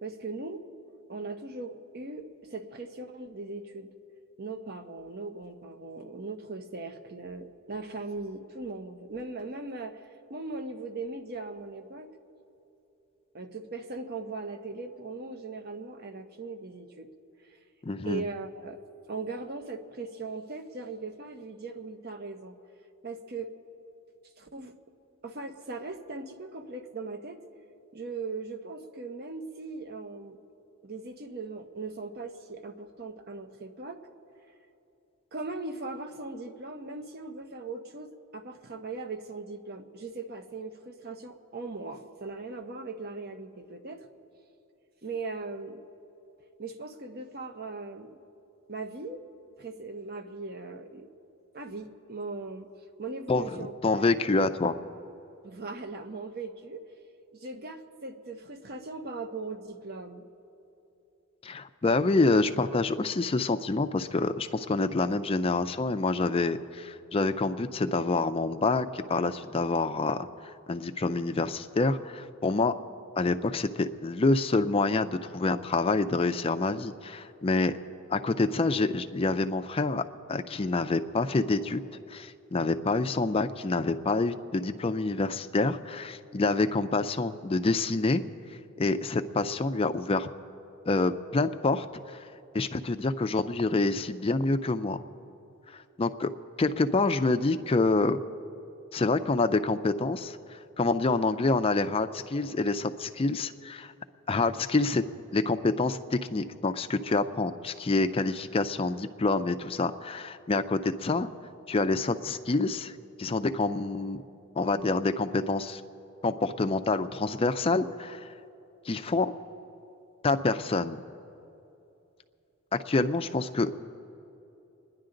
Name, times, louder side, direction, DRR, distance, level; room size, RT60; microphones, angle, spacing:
voice 1, 0.0-0.6 1.1-3.9 4.4-10.0 10.3-12.1 13.3-17.1 17.5-17.6 18.0-18.8 19.1-22.6 23.0-23.5 24.4-24.8 25.2-27.4 27.9-30.4 30.8-34.0 35.3-44.1 45.0-45.8 46.6-48.2 48.7-49.2 49.6-51.1 51.5-52.7 53.0-54.3 55.4-56.8 57.3-60.2, right 3 dB, 45° right, 7 dB, 0.8 m, -39 dB
voice 2, 17.8-18.2 53.3-54.7 61.4-70.3 70.7-72.7 73.2-77.8 78.1-80.0 80.3-81.8 82.1-88.2 88.8-90.3 90.9-92.2 92.5-95.0 95.7-96.3 96.6-98.2 98.9-103.9 104.3-105.0 105.3-111.3 111.7-114.2 114.6-115.8 116.2-118.2 118.9-119.3 120.2-121.0 122.7-123.7, left 3 dB, 25° left, 9 dB, 0.4 m, -27 dB
26.0 x 10.5 x 3.8 m, 2.8 s
head